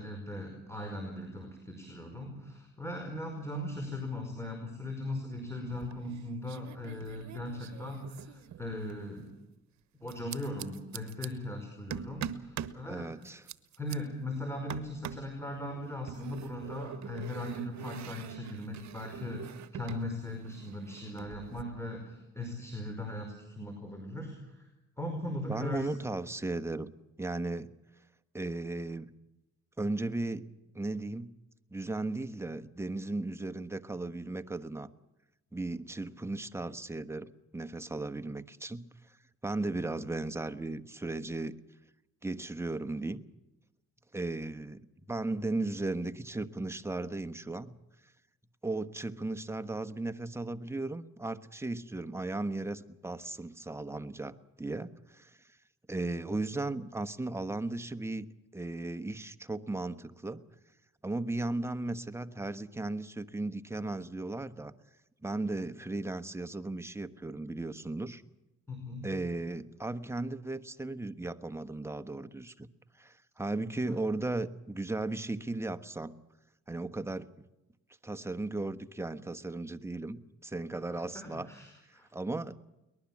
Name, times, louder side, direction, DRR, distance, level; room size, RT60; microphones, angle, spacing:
voice 1, 0.0-9.3 10.0-13.1 13.8-24.7 25.0-25.9 68.7-69.1 73.9-74.0 80.7-82.1, left 1 dB, 10° left, 3 dB, 5.1 m, -39 dB
sound 1, 5.6-6.2 6.5-9.1 10.1-11.3 11.9-12.8 13.2-14.0 14.7-15.3 16.1-20.1 20.3-21.6, right 9 dB, 70° right, 1.1 m, -43 dB
voice 2, 12.8-13.4 25.5-26.9 27.2-27.7 28.3-29.1 29.8-30.5 30.7-31.3 31.7-34.9 35.5-38.9 39.4-41.5 42.2-43.2 44.1-44.8 45.1-47.8 48.6-55.4 55.9-58.3 58.5-60.4 61.0-64.7 65.2-68.2 69.0-72.7 73.0-76.1 76.7-77.3 78.0-81.5 81.9-82.5, right 2 dB, 10° right, 10 dB, 1.2 m, -36 dB
23.0 x 20.0 x 7.4 m, 0.96 s
cardioid pair, 90°, 30 cm